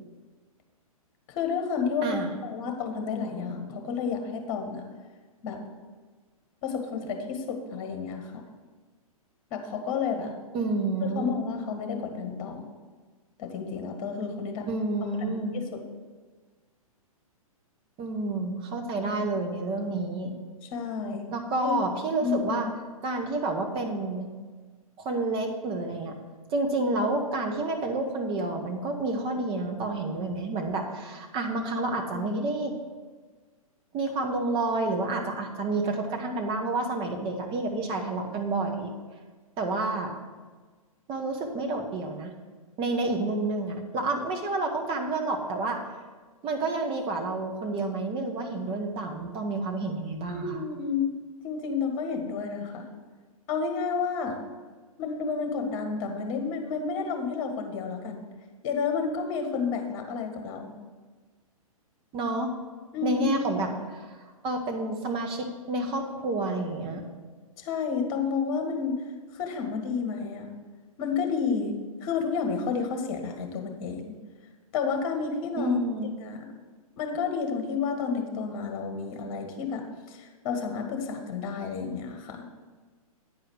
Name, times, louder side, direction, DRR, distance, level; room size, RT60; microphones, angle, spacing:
voice 1, 1.3-2.1 2.4-4.8 5.4-5.6 6.6-8.4 9.5-10.3 11.0-12.7 13.4-14.7 15.3-15.8 19.0-19.3 20.7-21.2 21.6-21.7 22.2-22.7 32.2-32.4 50.3-51.1 51.4-52.9 53.5-54.4 55.0-58.2 58.6-60.7 62.9-63.4 67.6-69.0 69.3-70.5 71.0-71.7 72.0-74.1 74.7-75.8 76.2-76.4 77.0-82.5, left 5 dB, 40° left, 5 dB, 1.6 m, -31 dB
voice 2, 2.0-2.3 10.5-11.2 14.7-15.5 18.0-20.3 21.3-22.7 23.0-24.3 25.0-26.2 26.5-32.7 33.9-38.9 39.6-40.1 41.1-42.3 42.8-45.8 46.4-50.6 62.1-62.5 63.0-64.2 64.4-67.0 75.6-76.1, right 2 dB, 30° right, 3 dB, 1.4 m, -29 dB
9.4 x 4.8 x 6.4 m, 1.4 s
hypercardioid pair, 120°, 19 cm